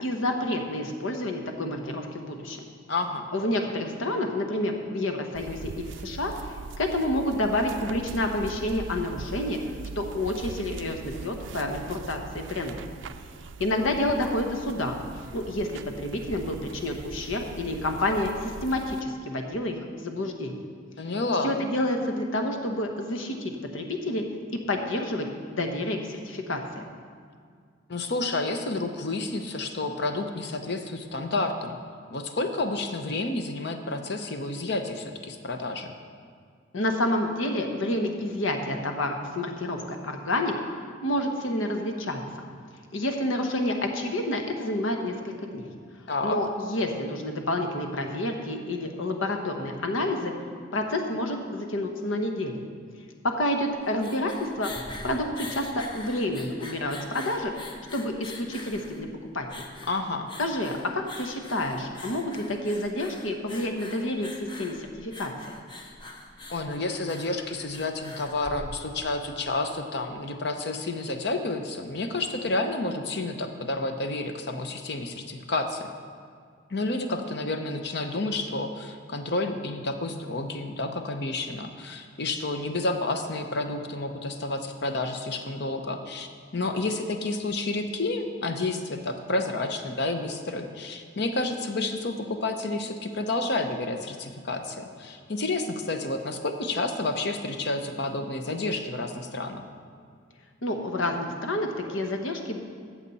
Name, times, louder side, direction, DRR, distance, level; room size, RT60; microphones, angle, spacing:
voice 1, 0.0-2.7 3.3-6.3 6.8-9.6 10.0-12.8 13.6-15.0 15.3-15.7 16.0-20.6 21.4-24.2 24.7-25.3 25.6-26.6 36.7-40.5 41.0-42.2 42.9-45.7 46.2-50.3 50.7-52.6 53.4-54.7 55.0-57.5 57.9-59.1 59.3-59.7 60.4-64.3 64.6-65.3 100.6-102.8, left 1 dB, 90° left, 4 dB, 1.1 m, -29 dB
voice 2, 2.9-3.3 21.0-21.6 27.9-31.8 32.1-35.9 46.1-46.4 59.9-60.3 66.5-75.9 76.7-86.3 86.5-99.6, left 2 dB, 60° left, 6 dB, 0.8 m, -30 dB
sound 1, 5.3-19.0, right 5 dB, 65° right, 0.4 m, -41 dB
sound 2, 53.7-69.2, left 2 dB, 25° left, 0.8 m, -43 dB
14.0 x 7.3 x 4.1 m, 2.1 s
head